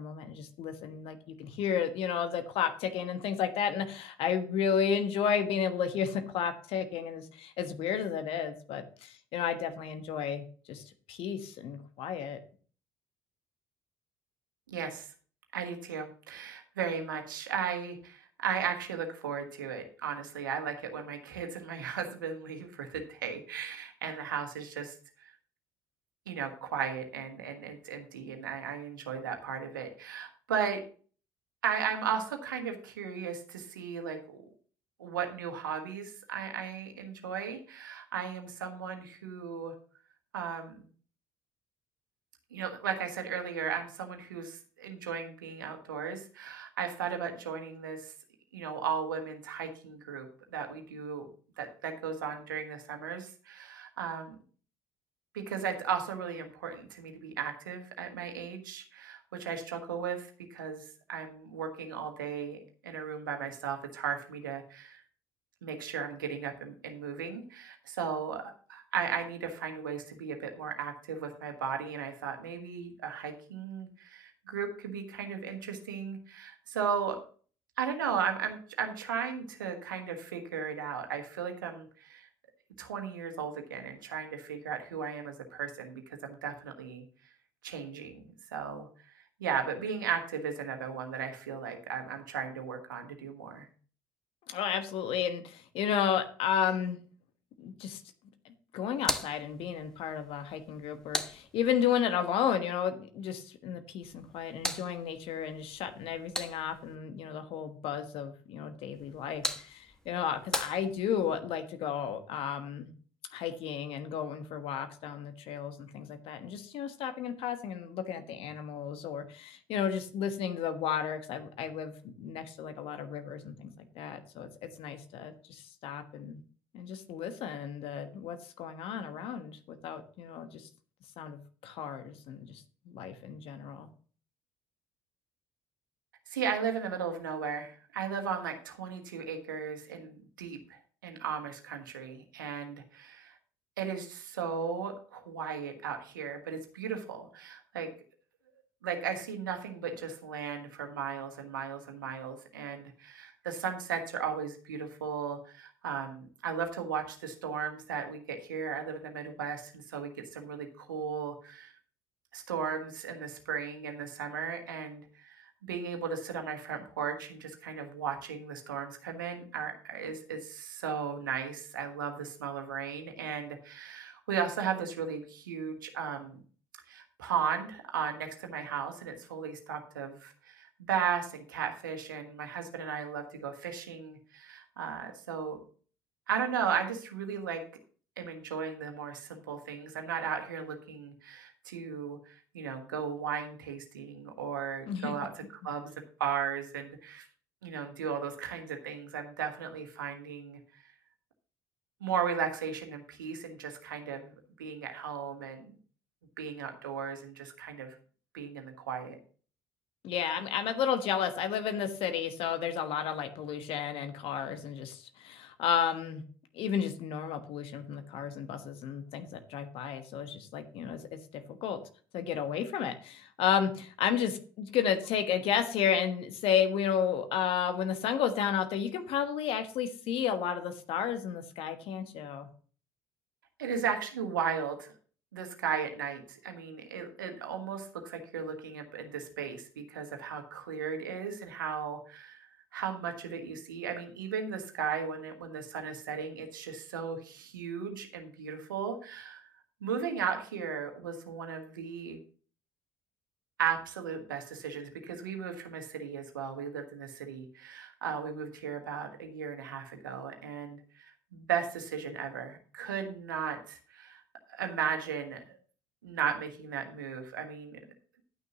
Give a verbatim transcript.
moment and just listen, like, you can hear, you know, the clock ticking and things like that, and I really enjoy being able to hear the clock ticking, and as as weird as it is, but, you know, I definitely enjoy just peace and quiet. Yes, I do too, very much. I I actually look forward to it, honestly. I like it when my kids and my husband leave for the day and the house is just, you know, quiet and and it's empty, and I I enjoy that part of it. But I I'm also kind of curious to see, like, w what new hobbies I I enjoy. I am someone who, um you know, like I said earlier, I'm someone who's enjoying being outdoors. I've thought about joining this, you know, all women's hiking group that we do that that goes on during the summers. Um, because it's also really important to me to be active at my age, which I struggle with because I'm working all day in a room by myself. It's hard for me to make sure I'm getting up and, and moving. So uh, I, I need to find ways to be a bit more active with my body. And I thought maybe a hiking group could be kind of interesting. So I don't know. I'm I'm I'm trying to kind of figure it out. I feel like I'm twenty years old again and trying to figure out who I am as a person because I'm definitely changing. So yeah, but being active is another one that I feel like I'm I'm trying to work on to do more. Oh, absolutely, and, you know, um, just going outside and being in part of a hiking group or even doing it alone, you know, just in the peace and quiet and enjoying nature and just shutting everything off and, you know, the whole buzz of, you know, daily life. You know, because I do like to go um, hiking and going for walks down the trails and things like that. And just, you know, stopping and pausing and looking at the animals or, you know, just listening to the water because I, I live next to like a lot of rivers and things like that. So it's, it's nice to just stop and and just listen to what's going on around without, you know, just the sound of cars and just life in general. See, I live in the middle of nowhere. I live on like twenty-two acres in deep in Amish country, and it is so quiet out here, but it's beautiful. Like like I see nothing but just land for miles and miles and miles, and the sunsets are always beautiful. Um, I love to watch the storms that we get here. I live in the Midwest, and so we get some really cool storms in the spring and the summer, and being able to sit on my front porch and just kind of watching the storms come in are is is so nice. I love the smell of rain, and we also have this really huge um, pond uh, next to my house, and it's fully stocked of bass and catfish. And my husband and I love to go fishing. Uh, so I don't know. I just really like am enjoying the more simple things. I'm not out here looking to, you know, go wine tasting or go out to clubs and bars and, you know, do all those kinds of things. I'm definitely finding more relaxation and peace and just kind of being at home and being outdoors and just kind of being in the quiet. Yeah, I'm I'm a little jealous. I live in the city, so there's a lot of light pollution and cars and just um even just normal pollution from the cars and buses and things that drive by. So it's just like, you know, it's, it's difficult to get away from it. Um, I'm just gonna take a guess here and say, you know, uh, when the sun goes down out there, you can probably actually see a lot of the stars in the sky, can't you? It is actually wild, the sky at night. I mean, it, it almost looks like you're looking up into space because of how clear it is and how how much of it you see. I mean, even the sky when it when the sun is setting, it's just so huge and beautiful. Moving out here was one of the absolute best decisions because we moved from a city as well. We lived in the city. Uh, we moved here about a year and a half ago, and best decision ever. Could not imagine not making that move. I mean,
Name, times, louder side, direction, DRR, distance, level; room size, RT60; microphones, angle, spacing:
voice 1, 0.0-10.8 11.1-12.4 94.5-97.0 97.6-98.0 98.7-112.9 113.3-124.5 124.8-126.4 126.7-130.7 131.2-132.6 132.9-133.9 194.9-195.2 210.0-216.2 216.5-221.8 222.1-232.5, left 8 dB, 60° left, 8 dB, 1.3 m, -32 dB
voice 2, 14.7-15.1 15.5-25.3 26.3-30.8 31.6-34.4 35.0-39.7 40.3-40.9 42.5-48.1 48.5-51.3 51.6-54.3 55.3-62.6 62.8-65.0 65.6-77.2 77.8-82.3 82.8-87.0 87.6-88.9 89.4-93.7 136.3-143.4 143.8-147.9 148.8-161.7 162.3-176.4 176.9-185.6 186.3-187.7 188.2-195.3 195.6-197.3 197.6-200.6 202.0-205.8 206.4-208.0 208.3-209.2 233.6-234.9 235.3-249.5 249.8-252.2 253.6-264.2 264.5-265.6 266.0-267.8, right 7 dB, 80° right, 4 dB, 1.3 m, -36 dB
sound 1, 98.9-102.0 104.0-107.0 108.9-111.4, left 1 dB, 5° left, 1.1 m, -39 dB
11.5 x 9.3 x 2.9 m, 0.41 s
figure-of-eight pair, 50°, 11 cm